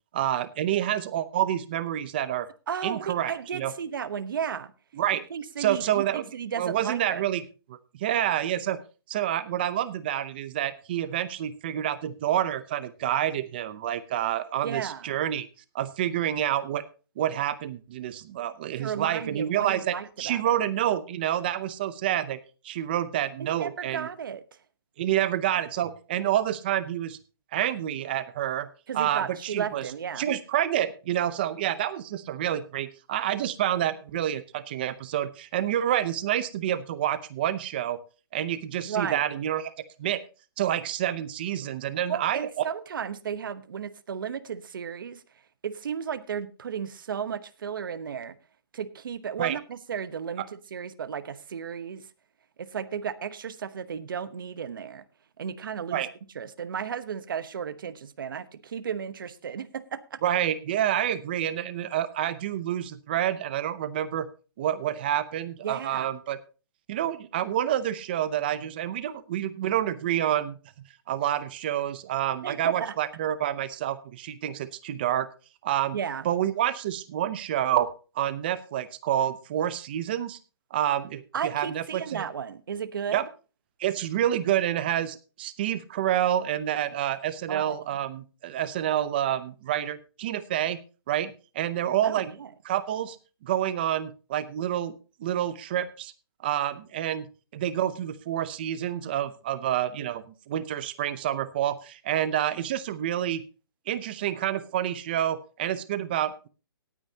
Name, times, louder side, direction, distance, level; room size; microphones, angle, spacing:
voice 1, 0.1-2.5 2.8-3.7 4.9-5.2 5.6-6.2 6.6-7.4 7.7-8.8 9.1-15.5 15.7-16.8 17.2-22.4 22.6-24.1 25.0-27.2 27.5-28.7 28.9-29.8 30.2-38.0 38.3-39.7 40.0-40.2 40.6-42.6 49.4-49.6 55.9-56.1 60.2-64.3 64.6-66.4 66.9-70.6 71.1-75.3 75.6-76.0 76.2-77.9 78.2-80.4 80.7-82.2 83.1-83.2 83.8-90.8 91.1-92.3 92.6-93.2 93.4-94.9 95.2-96.1 96.4-97.3 97.5-103.4 103.9-106.5, right 11 dB, 25° right, 0.6 m, -28 dB
voice 2, 2.7-4.7 5.3-7.2 14.6-15.1 18.8-20.6 23.4-24.4 28.9-30.3 38.8-39.2 42.1-45.2 45.6-48.3 48.7-52.0 52.6-55.0 55.4-56.0 56.3-60.2 65.6-66.1 72.4-73.0 75.9-76.3 81.3-83.2 87.5-87.8 92.0-92.5, right 7 dB, 55° right, 1.0 m, -34 dB
18.0 x 9.2 x 2.8 m
hypercardioid pair, 175°, 13 cm